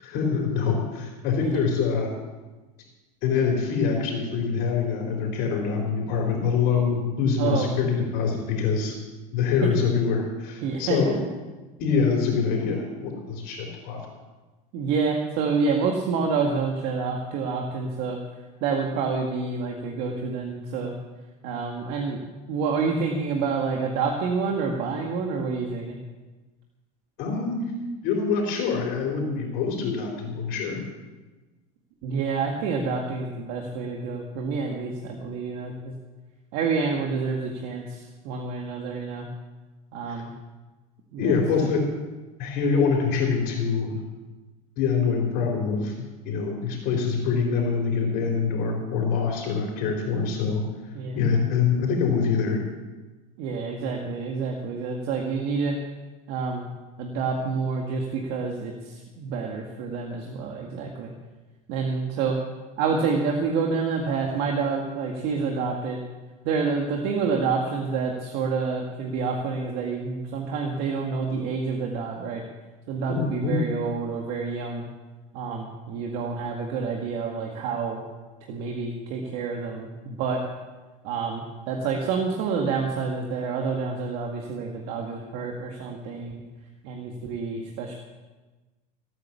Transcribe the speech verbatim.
No, I think there's uh, an added fee actually for even having a veterinary cat or dog in the apartment, let alone losing the Oh. security deposit because the hair is everywhere. So, yeah, that's a good idea. Well, it doesn't shed too often. Yeah, so yeah, most small dogs don't shed off too often, so that would probably be like your go-to then. So, um, and what are you thinking about, like adopting one or buying one, or what are you thinking? Um, you know, I'm not sure. I, I wouldn't be opposed to adopting one, sure. Yeah, I think adopting is the best way to go for me, at least. I believe, you know, because every animal deserves a chance, one way or another. You know, um, Yeah, it's plus uh, that you don't want to contribute to the ongoing problem of, you know, these places breeding them and then they get abandoned or or lost or not cared for. So yeah, yeah, and I think I'm with you there. yeah, exactly, exactly. It's like you need to um adopt more just because it's better for them as well. Exactly. And so I would say definitely go down that path. My dog, like she's adopted. There, the, the thing with adoptions that sort of can be off-putting is that you sometimes they don't know the age of the dog, right? So the dog could be Mhm. very old or very young. Um, you don't have a good idea of like how to maybe take care of them. But um, that's like some some of the downsides is there. Other downsides, obviously, like the dog is hurt or something and needs to be special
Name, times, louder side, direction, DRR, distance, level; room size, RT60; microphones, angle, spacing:
voice 1, 0.0-2.1 3.2-8.9 9.3-11.1 11.8-14.0 27.2-27.6 28.0-30.8 40.1-40.2 41.2-41.9 42.4-44.0 44.8-50.6 51.1-52.6 73.1-73.6, left 5 dB, 60° left, -1 dB, 3.7 m, -25 dB
voice 2, 7.4-7.7 9.6-9.7 10.6-11.1 14.7-18.2 18.6-20.9 21.4-22.2 22.5-26.0 32.0-35.9 36.5-39.3 39.9-40.3 41.1-41.7 50.9-51.2 53.4-55.8 56.3-56.7 57.0-61.1 61.7-62.4 62.8-66.0 66.4-72.4 72.9-74.9 75.3-78.0 78.4-80.4 81.0-86.4 86.8-87.9, right 5 dB, 60° right, 1 dB, 2.0 m, -28 dB
16.5 x 9.2 x 7.2 m, 1.2 s
supercardioid pair, 120°, 18 cm